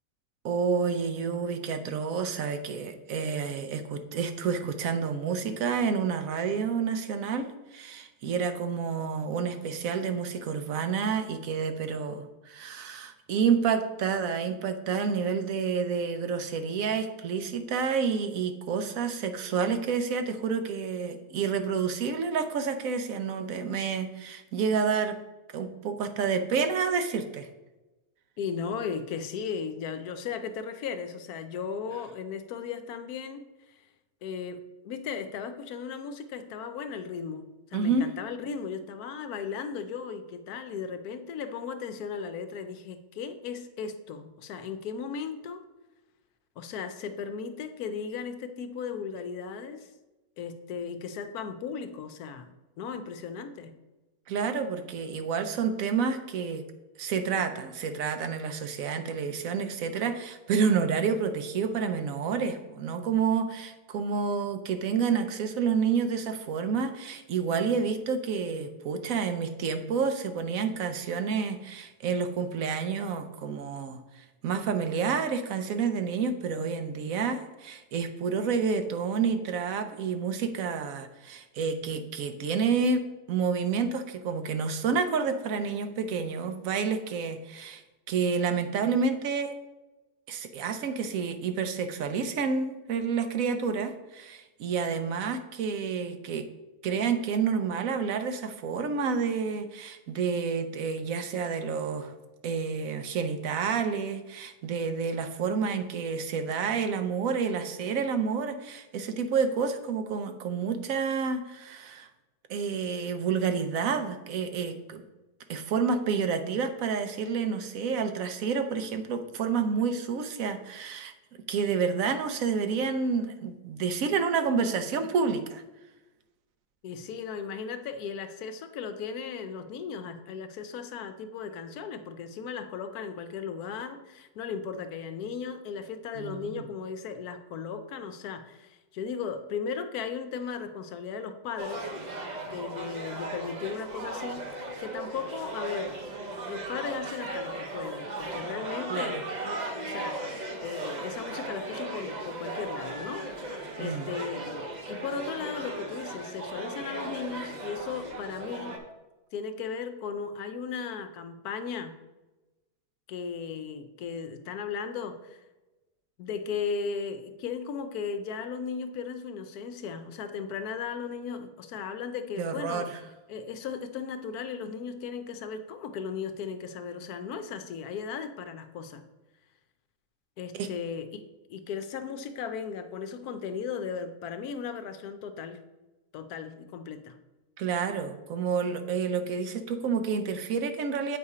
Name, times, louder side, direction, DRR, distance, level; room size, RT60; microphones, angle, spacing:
voice 1, 0.4-25.2 25.5-27.5 37.7-38.1 54.3-56.6 57.0-83.0 83.3-87.8 88.1-89.5 90.3-96.4 96.8-102.1 102.4-112.1 112.5-115.0 115.5-121.1 121.5-125.6 136.2-136.7 148.9-149.1 153.8-154.1 172.4-172.9 180.6-180.7 187.6-191.2, right 5 dB, 65° right, 8 dB, 1.0 m, -29 dB
voice 2, 28.4-33.8 34.2-45.6 46.6-49.9 50.4-53.8 126.8-141.9 142.4-146.0 146.4-158.8 159.3-162.0 163.1-165.4 166.2-172.9 173.3-179.1 180.4-181.2 181.5-185.6 186.1-187.2, left 6 dB, 75° left, 9 dB, 1.1 m, -36 dB
sound 1, 141.6-158.8, right 2 dB, 35° right, 0.8 m, -37 dB
8.2 x 4.2 x 4.8 m, 1.1 s
omnidirectional pair, 1.7 m